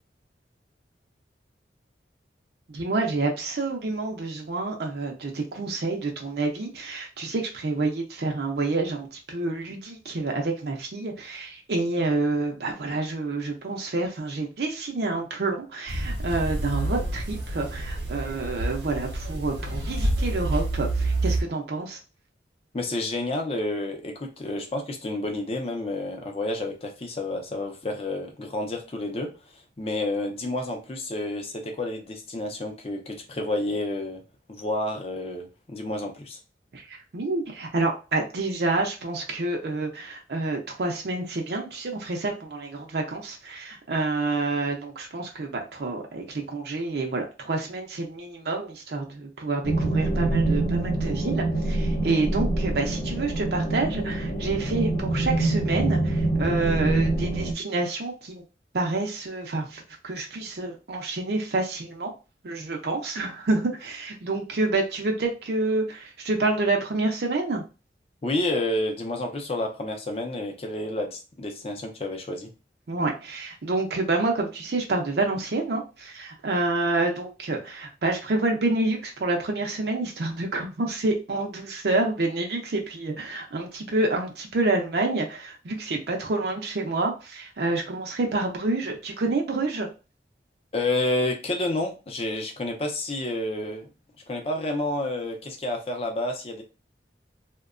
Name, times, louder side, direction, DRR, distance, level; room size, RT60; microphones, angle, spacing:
voice 1, 2.7-22.0 36.7-58.4 58.7-62.1 62.4-67.6 72.9-89.9, right 2 dB, 65° right, 1 dB, 0.5 m, -28 dB
sound 1, 15.9-21.4, right 2 dB, 80° right, 0.9 m, -28 dB
voice 2, 22.7-34.2 34.5-36.4 68.2-72.5 90.7-93.9 94.3-96.6, left 2 dB, 35° left, 3 dB, 0.5 m, -30 dB
sound 2, 49.6-57.5, right 2 dB, 65° left, 0.8 m, -25 dB
2.7 x 2.2 x 2.4 m, 0.31 s
head